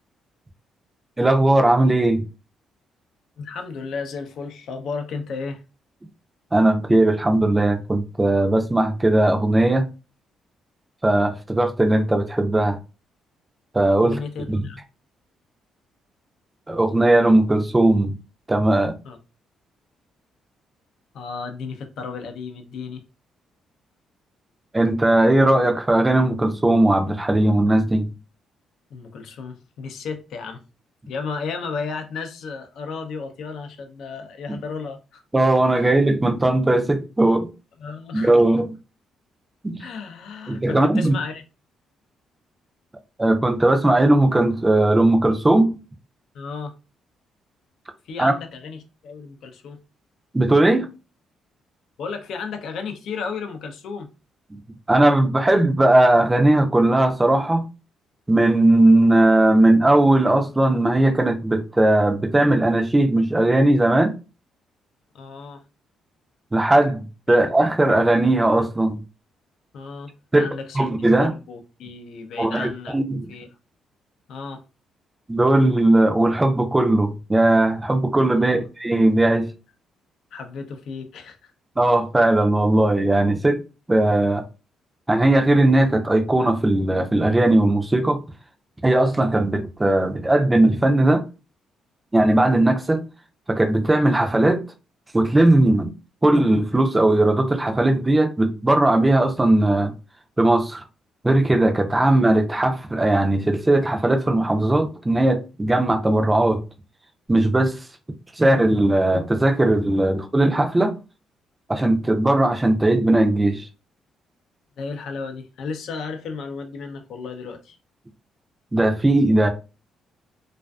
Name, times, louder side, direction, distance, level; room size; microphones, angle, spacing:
voice 1, 1.2-2.2 6.5-9.9 11.0-12.8 13.7-14.2 14.5-14.6 16.7-18.2 18.5-19.0 24.7-28.1 34.5-34.6 35.3-37.5 38.1-38.8 39.6-39.8 40.5-41.2 43.2-45.7 48.2-48.3 50.3-50.9 54.5-54.6 54.9-57.6 58.3-64.2 66.5-69.0 70.3-71.3 72.4-73.3 75.3-79.5 81.8-83.6 83.9-84.4 85.1-88.2 88.8-91.2 92.1-93.0 93.5-94.6 95.1-95.9 96.2-99.9 100.4-100.8 101.2-106.6 107.3-107.8 108.4-111.0 111.7-113.7 118.7-119.5, right 1 dB, 15° right, 0.4 m, -18 dB
voice 2, 3.4-5.6 14.0-14.8 19.0-19.2 21.1-23.0 28.9-30.6 31.1-35.2 35.8-35.9 37.8-38.4 39.8-41.4 46.3-46.7 48.0-49.8 52.0-54.1 65.1-65.6 67.3-67.4 69.7-70.9 71.2-73.0 73.3-73.5 74.3-74.6 78.4-78.6 80.3-81.5 114.8-117.8, left 5 dB, 75° left, 0.5 m, -33 dB
2.4 x 2.4 x 2.3 m
cardioid pair, 90°, 0 cm